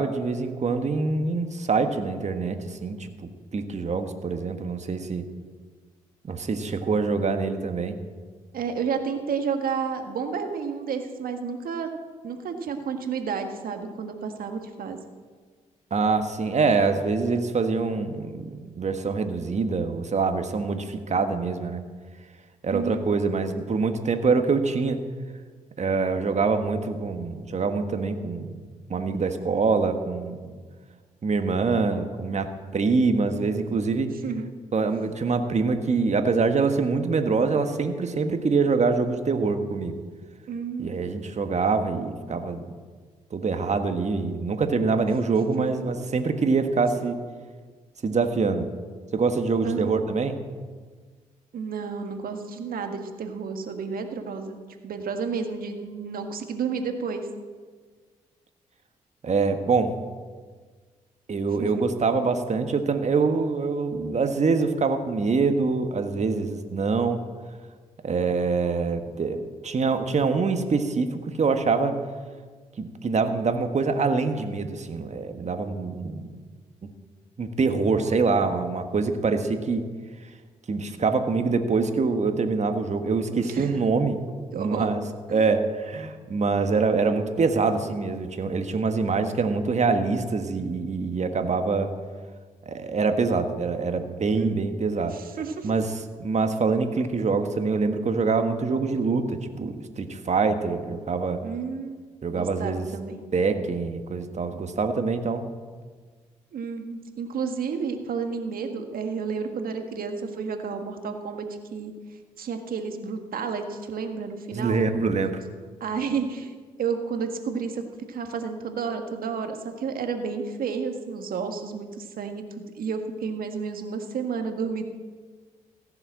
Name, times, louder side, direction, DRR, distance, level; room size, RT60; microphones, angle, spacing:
voice 1, 0.0-5.3 6.2-7.9 15.9-21.8 22.6-25.0 25.8-30.5 31.2-34.1 34.7-40.0 40.8-42.6 43.3-47.2 48.0-48.7 49.1-50.4 59.2-60.0 61.3-67.2 68.0-72.0 72.8-76.4 77.4-79.9 80.7-84.2 84.6-85.0 85.3-91.9 92.6-95.2 95.6-101.4 102.2-102.9 103.3-105.4 114.5-115.4, right 4 dB, 45° right, 7 dB, 1.6 m, -25 dB
voice 2, 8.5-11.9 12.2-15.0 22.7-23.1 34.2-34.5 40.5-41.0 45.3-45.9 49.6-50.0 51.5-57.3 61.6-61.8 83.3-83.8 84.5-84.9 85.3-85.5 94.3-94.6 95.1-95.7 101.4-102.0 102.3-103.2 106.5-111.9 112.4-114.8 115.8-116.5 116.8-117.8 118.1-124.8, right 5 dB, 60° right, 6 dB, 1.7 m, -31 dB
16.0 x 6.9 x 8.8 m, 1.5 s
hypercardioid pair, 40°, 16 cm